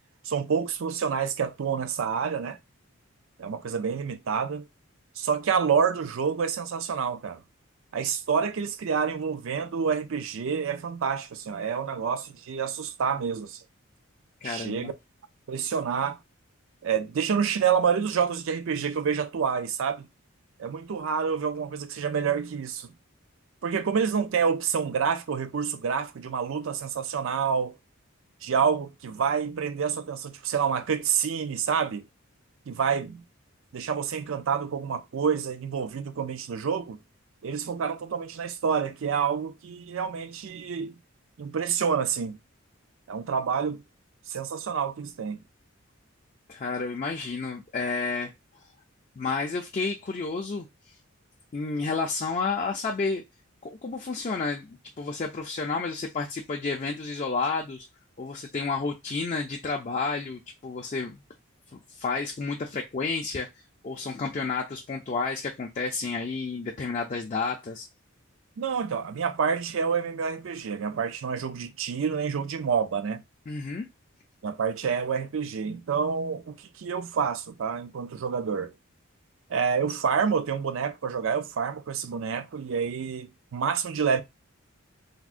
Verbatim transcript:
São poucos profissionais que atuam nessa área, né? É uma coisa bem limitada. Só que a lore do jogo é sensacional, cara. A história que eles criaram envolvendo o R P G é fantástico, assim, ó. É um negócio de assustar mesmo, assim. Caramba. Chega a pressionar. É, deixa no chinelo a maioria dos jogos de R P G que eu vejo atuais, sabe? É muito raro eu ver alguma coisa que seja melhor que isso. Porque como eles não têm a opção gráfica, o recurso gráfico de uma luta sensacional, de algo que vai prender a sua atenção, tipo, sei lá, uma cutscene, sabe? Que vai deixar você encantado com alguma coisa, envolvido com o ambiente do jogo, eles focaram totalmente na história, que é algo que realmente impressiona, assim. É um trabalho sensacional que eles têm. Cara, eu imagino. É... Mas eu fiquei curioso em relação a, a saber co- como funciona. Tipo, você é profissional, mas você participa de eventos isolados, ou você tem uma rotina de trabalho, tipo, você f- faz com muita frequência, ou são campeonatos pontuais que acontecem aí em determinadas datas. Não, então, a minha parte é o MMORPG. A minha parte não é jogo de tiro, nem jogo de MOBA, né? Uhum. Minha parte é o R P G. Então, o que que eu faço, tá? Enquanto jogador? É, eu farmo, eu tenho um boneco pra jogar, eu farmo com esse boneco, e aí, o máximo de level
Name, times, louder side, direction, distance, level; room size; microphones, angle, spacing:
voice 1, 0.2-2.6 3.4-4.7 5.2-7.4 7.9-13.6 14.4-14.9 15.5-16.2 16.8-20.1 20.6-22.9 23.6-27.7 28.4-32.0 32.7-33.2 33.7-37.0 37.4-41.0 41.4-42.4 43.1-43.8 44.3-45.4 68.6-73.2 74.4-78.7 79.5-84.2, right 6 dB, 65° right, 0.4 m, -28 dB
voice 2, 14.4-14.9 46.5-48.3 49.2-50.7 51.5-53.2 53.8-57.9 58.2-61.2 61.7-63.5 63.8-67.9 73.5-73.9, left 4 dB, 35° left, 0.3 m, -31 dB
3.4 x 2.1 x 2.4 m
head